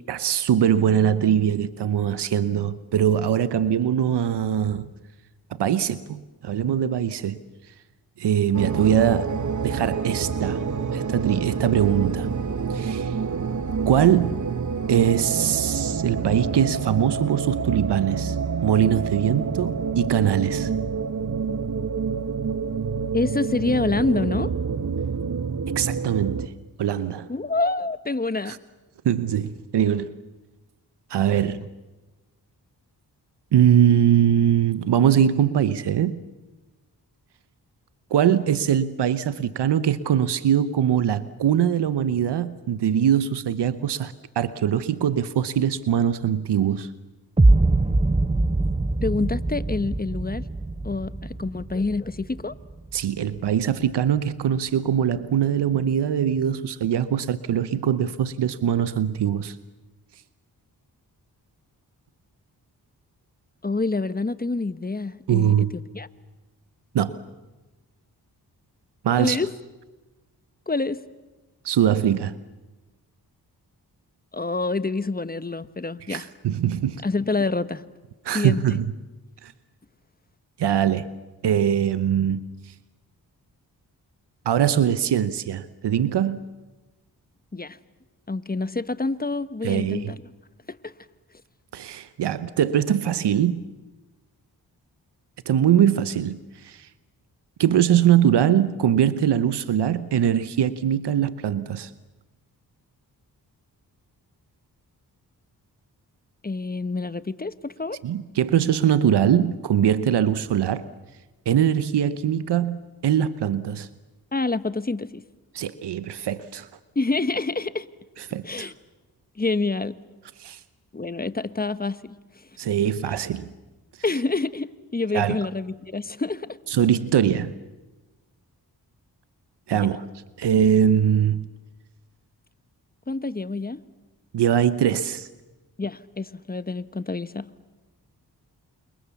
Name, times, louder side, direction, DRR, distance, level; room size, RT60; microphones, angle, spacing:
voice 1, 0.0-4.9 5.5-7.4 8.2-9.3 9.6-10.6 10.9-12.3 12.7-13.2 13.9-14.4 14.9-18.4 18.6-20.7 25.8-26.5 26.8-27.3 28.4-28.6 29.0-30.1 31.1-31.7 33.5-36.2 38.1-46.9 52.9-59.6 65.3-65.7 66.9-67.1 69.0-69.4 71.6-72.3 76.1-77.0 78.2-78.9 79.4-79.5 80.6-81.1 81.4-82.4 84.4-86.4 89.6-90.1 91.7-93.6 95.5-96.9 97.6-101.9 108.0-110.8 111.5-113.9 115.5-116.7 118.2-118.7 120.4-120.6 122.6-123.5 125.1-125.4 126.7-127.5 129.7-130.0 130.4-131.5 134.3-135.3, right 9 dB, 85° right, 14 dB, 0.9 m, -22 dB
sound 1, 8.5-26.5, right 6 dB, 45° right, 1.2 m, -27 dB
voice 2, 23.1-24.5 27.3-28.6 49.0-50.4 50.8-52.5 63.6-66.1 69.2-69.5 70.7-71.0 74.3-76.3 77.0-77.8 78.3-78.8 87.5-87.8 88.3-90.2 90.8-90.9 106.4-108.0 114.3-115.2 116.9-117.9 118.5-118.7 119.4-120.0 120.9-122.2 124.0-126.6 133.1-133.8 135.8-137.5, left 3 dB, 20° left, 15 dB, 1.1 m, -27 dB
sound 2, 47.4-53.4, right 2 dB, 15° right, 1.1 m, -23 dB
29.5 x 27.5 x 7.1 m, 1.1 s
cardioid pair, 55°, 40 cm